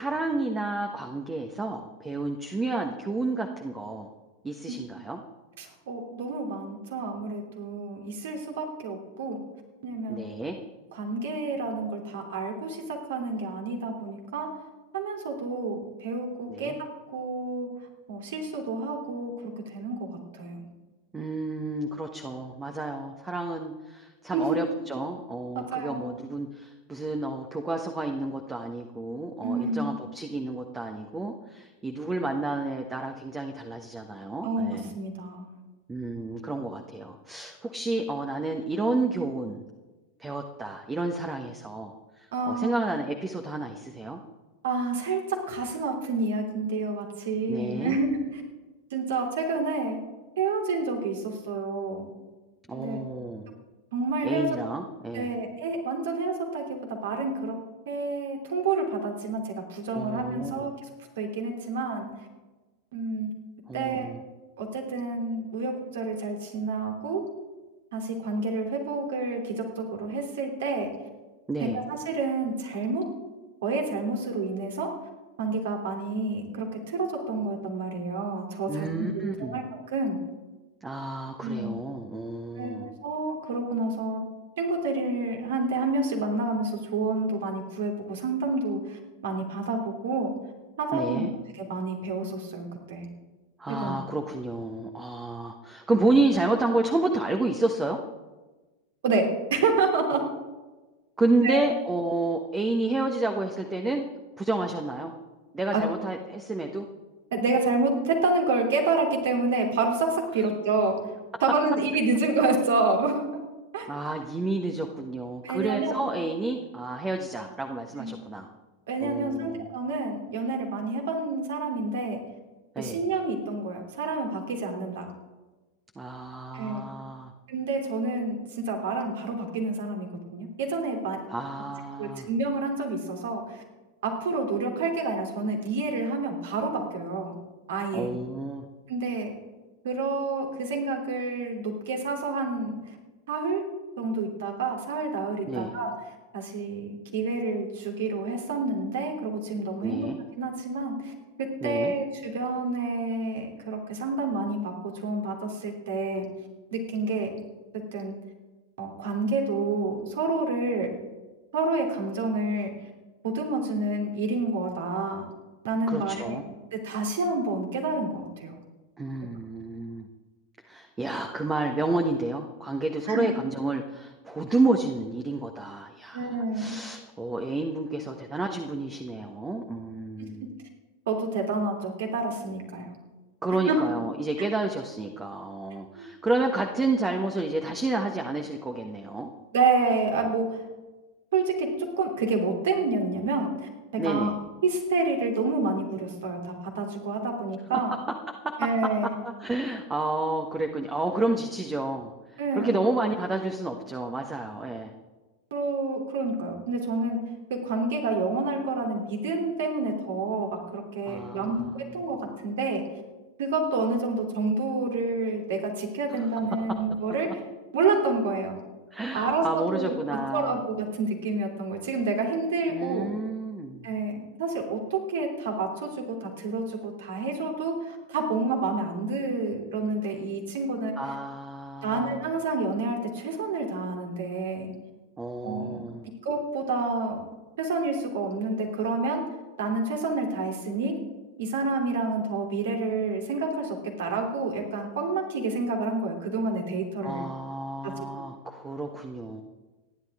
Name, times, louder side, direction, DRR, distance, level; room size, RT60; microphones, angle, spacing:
voice 1, 0.0-4.1 4.4-5.2 10.1-10.6 16.5-16.7 21.1-34.9 35.9-39.6 40.2-44.2 47.5-48.0 52.7-53.5 54.2-55.3 59.9-60.7 63.7-64.2 71.5-71.8 78.7-79.6 80.8-82.9 90.9-91.3 93.6-98.0 101.2-104.1 104.4-105.1 105.5-106.8 113.9-118.5 119.0-119.7 122.7-123.0 126.0-127.3 131.3-132.3 137.9-138.6 145.5-145.7 149.8-150.2 151.6-151.9 165.9-166.4 169.0-170.1 170.7-176.3 176.5-180.5 183.4-189.3 194.0-194.3 197.9-198.0 198.3-198.9 199.2-204.9 211.1-211.8 218.9-220.6 222.7-223.9 231.0-232.2 235.2-236.1 247.0-249.4, right 2 dB, 15° right, 4 dB, 1.3 m, -30 dB
voice 2, 5.6-9.4 9.8-10.2 10.9-14.5 14.9-17.7 18.1-20.6 24.3-24.7 25.7-26.1 29.4-30.1 34.4-35.5 42.3-42.8 44.6-48.4 48.9-50.0 50.4-52.1 52.7-53.0 53.9-54.4 55.1-57.6 57.9-60.7 61.2-62.1 62.9-63.3 63.7-64.1 64.6-67.2 67.9-70.9 71.6-73.0 73.6-74.9 75.4-80.2 81.4-81.7 82.6-84.2 84.6-90.3 90.8-91.3 91.6-93.1 93.7-94.0 99.0-100.2 101.4-101.6 105.7-105.8 107.3-111.0 111.4-113.3 113.7-113.9 115.4-116.3 118.0-118.1 118.9-122.2 122.8-125.1 126.5-126.8 127.5-131.2 132.0-133.6 134.0-137.3 137.7-138.1 138.9-139.3 139.8-142.8 143.3-143.6 144.0-145.9 146.3-150.1 150.4-151.1 151.4-156.3 156.7-157.3 157.9-158.1 158.8-160.9 161.5-162.7 163.2-165.2 165.6-166.4 166.7-168.5 173.1-173.3 176.1-176.8 181.1-182.9 183.7-183.8 185.9-186.1 189.5-190.6 191.3-191.7 192.0-193.5 193.9-194.3 194.6-197.9 198.6-199.2 202.4-202.7 205.5-207.2 207.5-212.8 213.4-217.3 217.7-218.6 219.1-223.1 223.8-231.0 231.8-234.7 235.4-235.8 236.2-237.2 237.6-239.2 239.6-240.9 241.4-247.2 247.8-247.9, right 3 dB, 60° right, 3 dB, 3.1 m, -29 dB
27.5 x 11.0 x 3.7 m, 1.2 s
figure-of-eight pair, 90°, 0 cm